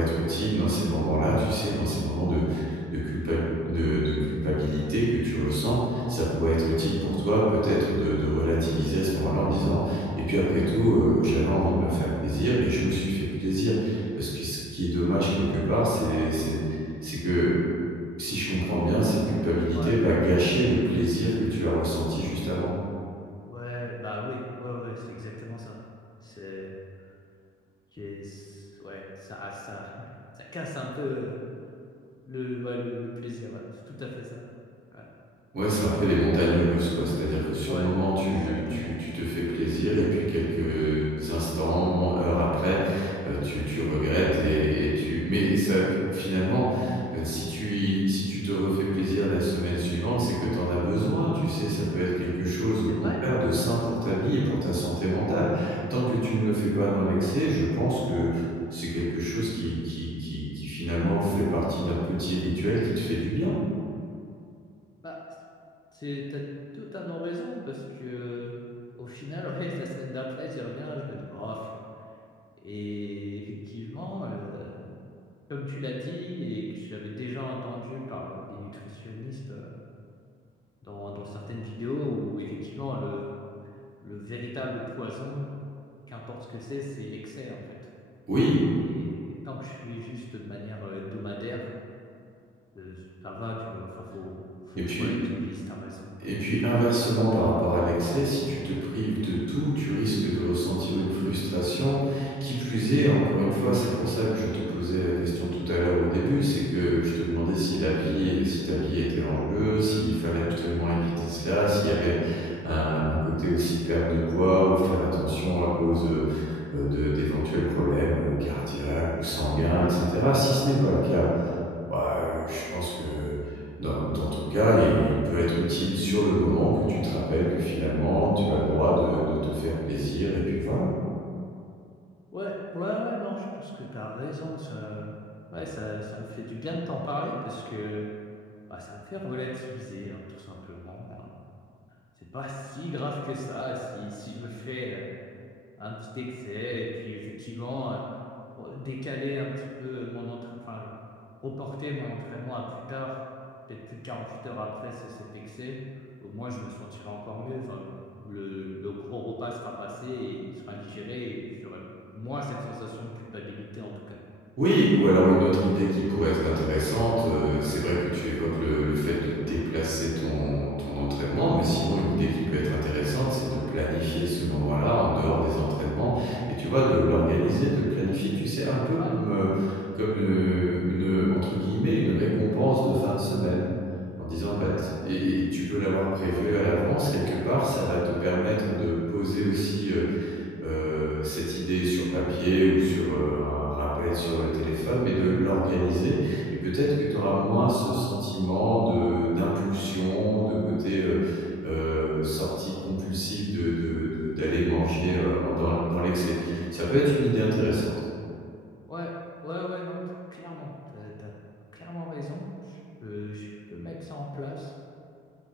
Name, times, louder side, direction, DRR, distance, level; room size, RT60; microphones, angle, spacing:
voice 1, 0.0-16.8 17.0-17.6 18.2-22.7 35.5-63.6 88.3-88.6 94.8-95.1 96.2-121.6 121.9-130.9 164.6-183.7 184.2-184.7 185.0-207.9, right 1 dB, 50° right, -7 dB, 1.1 m, -25 dB
voice 2, 23.5-25.8 26.2-27.1 27.9-29.9 30.4-31.4 32.3-34.5 34.9-35.1 37.7-37.9 38.3-39.4 52.9-53.2 53.7-53.9 65.0-65.2 65.9-66.4 66.7-68.5 69.0-71.7 71.9-72.1 72.6-75.0 75.5-79.8 80.8-83.3 84.0-85.5 86.1-87.8 88.7-91.7 92.7-96.1 110.4-110.6 119.7-119.9 132.3-135.2 135.5-138.1 138.7-141.3 142.2-145.1 145.8-148.3 148.6-150.9 151.4-153.2 153.7-157.9 158.2-161.8 162.1-164.2 179.0-179.2 184.6-184.9 208.9-209.1 209.4-210.0 210.3-211.3 211.7-214.7, left 1 dB, 20° left, -3 dB, 0.3 m, -36 dB
2.9 x 2.0 x 3.9 m, 2.4 s
cardioid pair, 90°, 20 cm